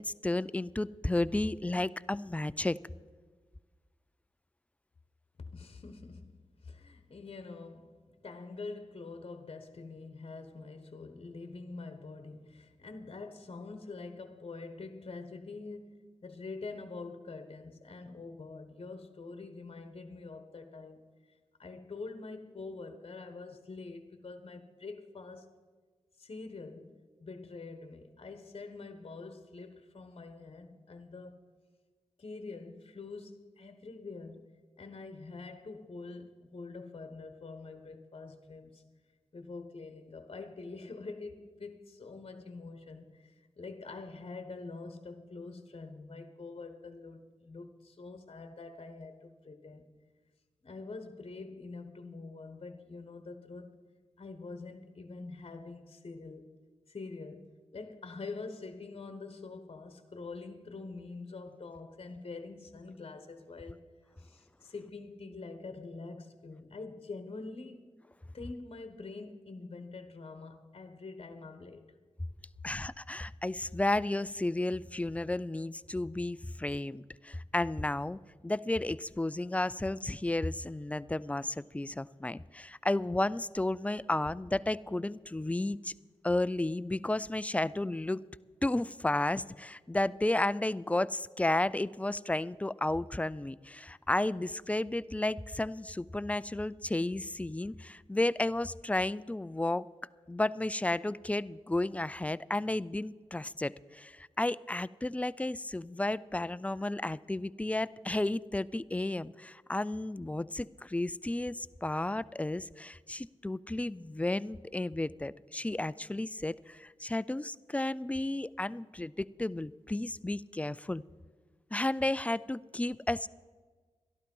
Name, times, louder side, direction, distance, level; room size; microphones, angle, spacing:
voice 1, 0.0-2.8 72.6-85.9 86.2-88.2 88.6-99.9 100.3-121.0 121.7-123.3, left 2 dB, 10° left, 0.4 m, -33 dB
voice 2, 5.4-21.0 21.6-25.5 26.2-26.9 27.2-31.4 32.2-34.5 34.8-38.8 39.3-49.9 50.6-53.8 54.2-56.6 56.9-63.9 64.2-67.9 68.3-71.9, left 3 dB, 50° left, 1.1 m, -45 dB
12.5 x 12.0 x 5.4 m
cardioid pair, 55°, 12 cm